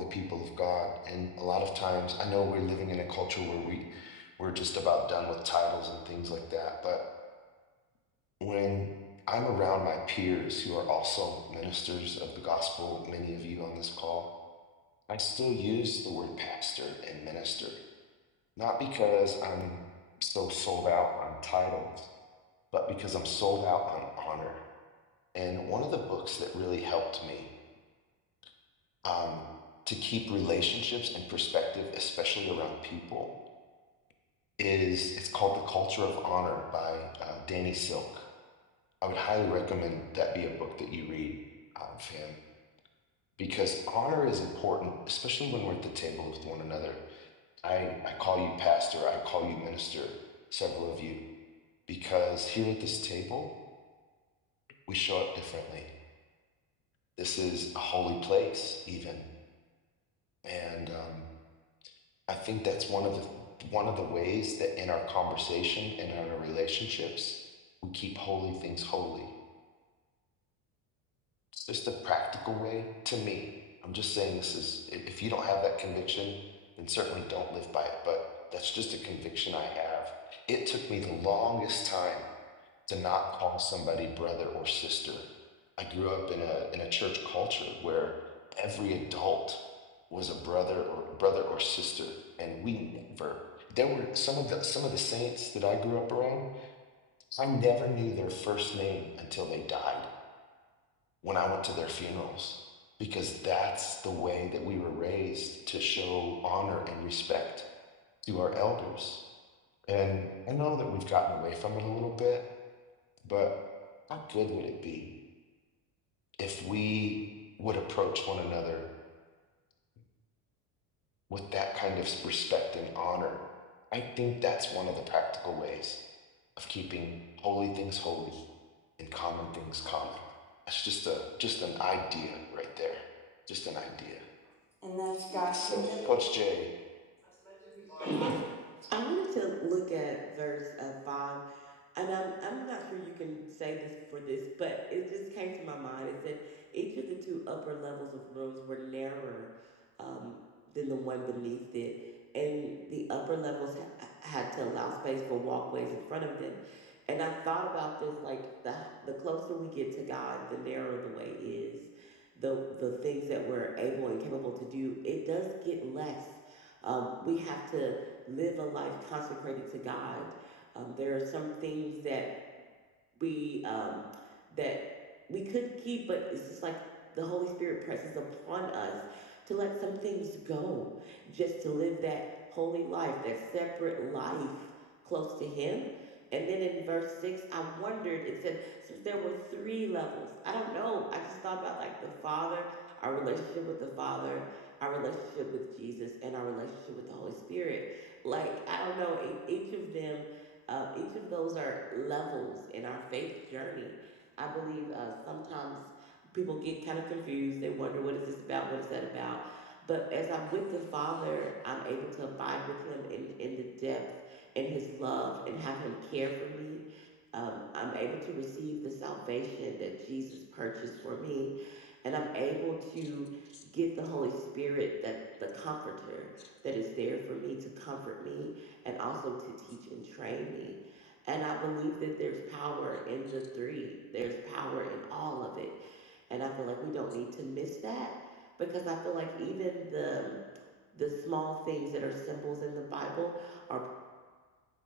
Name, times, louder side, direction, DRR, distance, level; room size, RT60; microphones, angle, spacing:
voice 1, 0.0-7.0 8.4-8.9 9.3-14.3 15.1-17.7 18.6-19.8 20.2-22.1 22.7-24.6 25.3-27.5 29.0-29.4 29.9-33.3 34.6-38.3 39.0-41.4 41.7-42.4 43.4-47.3 47.6-50.1 50.5-51.2 51.9-53.5 54.9-55.9 57.2-59.2 60.4-61.2 61.8-61.9 62.3-63.3 63.6-67.4 67.8-69.3 71.5-73.5 73.8-76.3 76.8-78.2 78.5-82.2 82.9-85.3 85.8-88.1 88.6-89.6 90.1-93.4 93.7-96.7 97.3-100.0 101.2-102.6 103.0-107.7 108.2-109.2 109.9-112.4 113.2-113.5 114.1-115.1 116.4-117.2 117.6-118.9 121.3-123.4 123.9-126.0 126.6-128.4 129.0-130.2 130.7-133.0 133.5-134.3 135.5-135.8 136.0-136.7, left 6 dB, 55° left, 6 dB, 0.5 m, -33 dB
voice 2, 134.8-136.3 137.4-138.4, right 1 dB, 5° left, -4 dB, 0.7 m, -35 dB
voice 3, 138.8-149.5 150.0-150.4 150.7-151.9 152.3-158.4 158.6-166.2 166.5-167.9 168.3-172.2 173.2-174.8 175.3-176.7 177.1-182.2 182.5-184.7 185.0-192.7 193.0-217.1 217.3-223.5 223.7-225.1 225.4-240.4 240.9-243.9, right 3 dB, 15° right, 2 dB, 0.3 m, -37 dB
3.6 x 3.5 x 3.0 m, 1.5 s
supercardioid pair, 110°, 42 cm